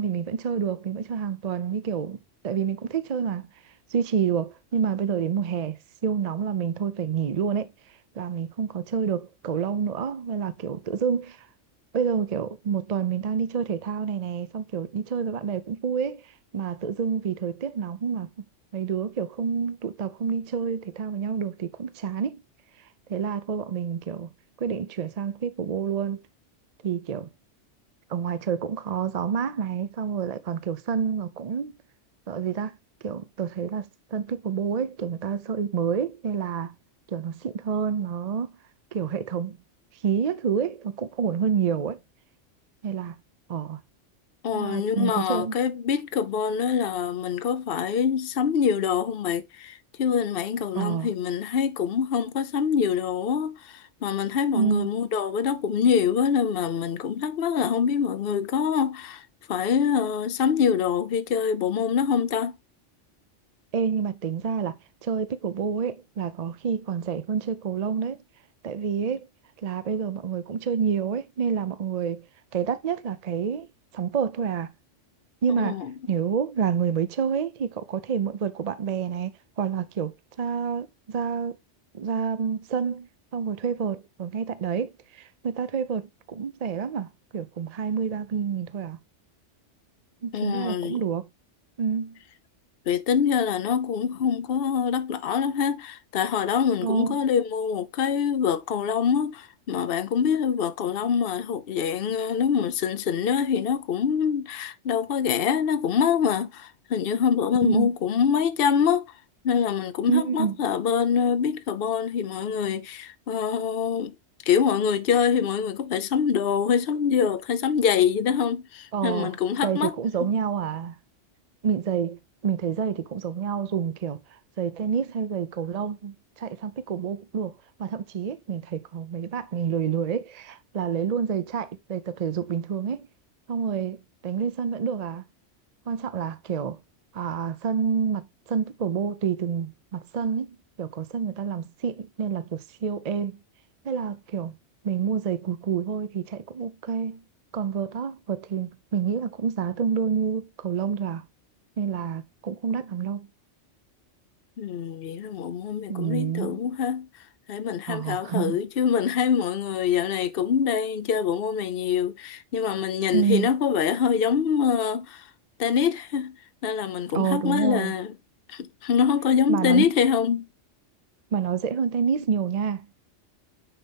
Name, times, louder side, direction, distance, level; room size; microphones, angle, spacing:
voice 1, 0.0-2.2 2.4-11.5 11.9-18.4 18.7-22.4 23.1-24.3 24.6-26.2 26.8-27.3 28.1-31.7 32.3-32.8 33.0-36.7 37.1-38.5 38.9-39.6 39.9-42.0 42.8-43.2 43.5-43.8 44.5-45.5 50.8-51.1 54.5-54.9 63.7-68.2 68.6-69.3 69.6-72.3 72.5-73.7 73.9-74.7 75.4-75.8 76.1-79.3 79.6-81.6 81.9-89.0 90.2-91.3 91.8-92.2 96.8-97.2 107.6-107.9 110.1-110.6 118.9-119.4 119.6-121.0 121.6-133.1 133.5-135.3 135.9-136.8 137.1-143.4 143.8-144.5 144.8-147.2 147.5-151.3 151.8-153.3 155.9-156.6 157.9-158.6 163.1-163.5 167.1-167.9 169.5-169.9 171.3-172.9, right 7 dB, 50° right, 0.5 m, -28 dB
voice 2, 44.4-62.6 75.5-75.9 90.3-91.0 92.9-109.0 109.4-114.1 114.5-119.9 120.2-120.3 154.6-157.1 157.5-165.3 165.6-166.4 166.6-168.1 168.5-170.5, left 7 dB, 55° left, 0.9 m, -25 dB
9.9 x 4.0 x 3.5 m
omnidirectional pair, 1.2 m